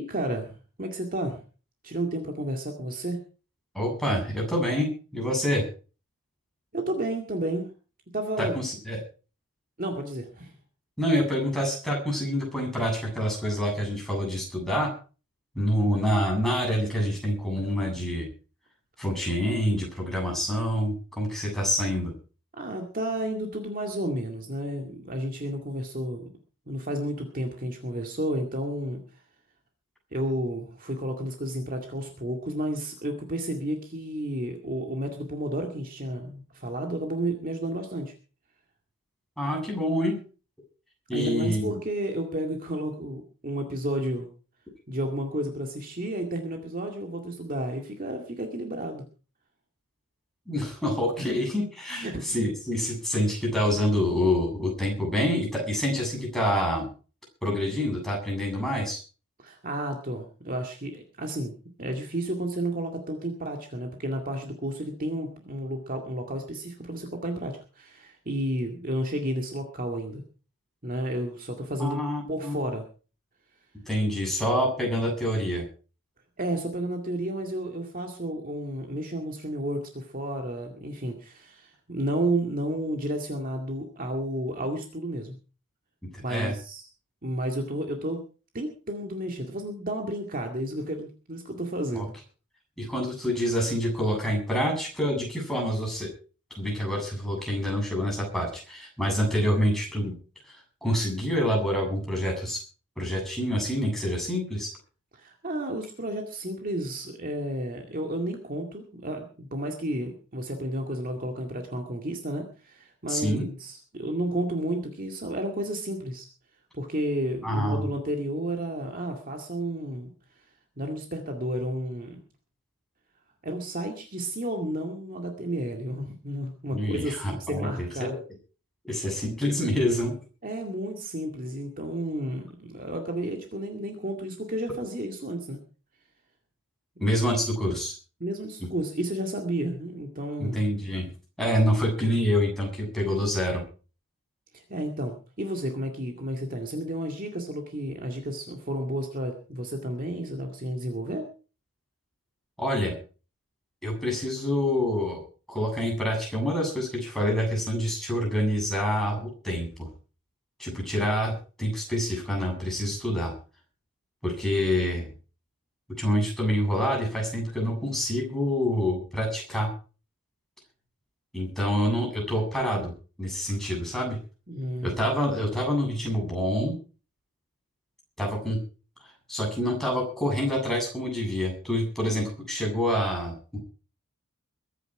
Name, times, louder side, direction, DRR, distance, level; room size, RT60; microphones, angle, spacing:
voice 1, 0.0-1.4 1.8-3.2 6.7-7.7 8.1-8.6 9.8-10.5 22.6-26.3 26.7-29.0 30.1-38.1 41.1-44.3 44.9-49.1 51.2-51.4 52.0-52.2 59.4-61.5 61.8-70.2 70.8-72.0 72.3-72.9 76.4-85.4 86.2-86.8 87.2-88.2 88.5-92.1 105.1-116.3 116.7-120.1 120.8-122.2 123.4-128.1 130.4-135.6 138.2-140.6 144.5-151.3 174.5-174.9, right 1 dB, 40° right, 3 dB, 2.2 m, -32 dB
voice 2, 3.7-4.9 5.1-5.7 8.4-9.0 11.0-14.9 15.6-18.3 19.0-22.1 39.4-40.2 41.1-41.7 50.5-56.9 57.4-59.0 71.8-72.6 73.9-75.6 86.3-86.5 92.0-92.1 92.8-96.1 96.6-100.1 100.4-102.6 103.0-104.7 113.1-113.5 117.4-117.9 126.7-128.2 128.9-130.2 137.0-137.9 140.4-141.1 141.4-143.6 152.6-152.9 153.8-155.2 155.5-159.7 160.6-161.3 161.6-163.3 164.2-165.1 166.0-169.7 171.3-172.9 173.2-174.2 174.8-176.8 178.2-178.6 179.3-183.6, equal, ahead, -1 dB, 7.9 m, -27 dB
22.5 x 9.9 x 4.9 m, 0.37 s
head